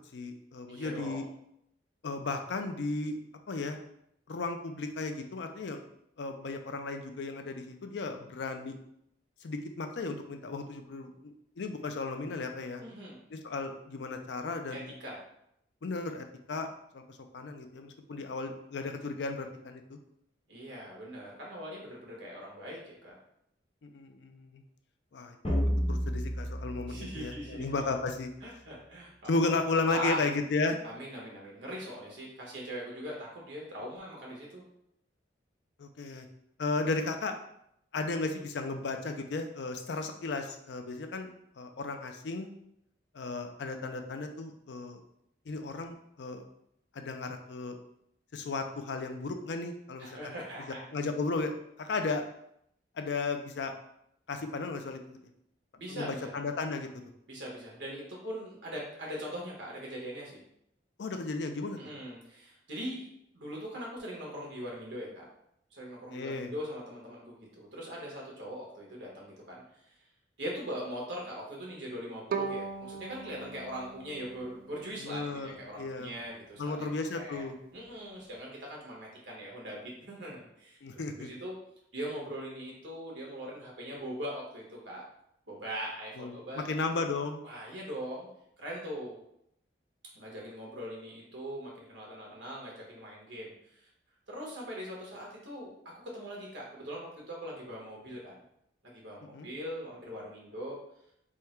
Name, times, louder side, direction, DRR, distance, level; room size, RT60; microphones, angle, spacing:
voice 1, 0.1-1.2 2.0-3.2 3.5-3.8 4.3-5.8 6.2-8.8 9.4-12.8 13.3-14.9 15.8-17.0 17.3-20.0 23.8-24.6 25.1-28.3 29.3-30.8 35.8-36.3 36.6-37.3 37.9-42.5 43.1-45.0 45.5-46.4 46.9-47.8 48.3-50.4 50.9-52.2 53.0-53.7 54.3-55.2 55.9-56.9 61.0-61.8 66.1-66.5 75.0-75.5 75.8-76.1 76.6-77.6 80.8-81.3 86.2-86.3 86.7-87.4 99.3-99.5, left 3 dB, 70° left, 6 dB, 0.4 m, -34 dB
voice 2, 0.7-1.3 12.8-13.2 14.7-15.2 20.5-23.2 26.9-27.8 28.4-29.3 29.9-30.2 30.8-34.6 50.0-50.8 55.8-56.3 57.3-60.4 61.8-63.1 63.3-65.2 65.7-70.0 70.4-76.9 77.1-77.4 77.7-81.5 81.9-85.0 85.5-86.7 87.4-88.3 88.6-89.2 90.1-93.9 94.3-95.7 96.0-98.4 98.9-100.8, equal, 75° right, -3 dB, 1.3 m, -41 dB
sound 1, 25.4-28.1, equal, 30° left, 0.7 m, -32 dB
Bowed string instrument, 72.3-75.4, right 5 dB, 50° right, 0.3 m, -39 dB
3.5 x 2.1 x 4.3 m, 0.75 s
head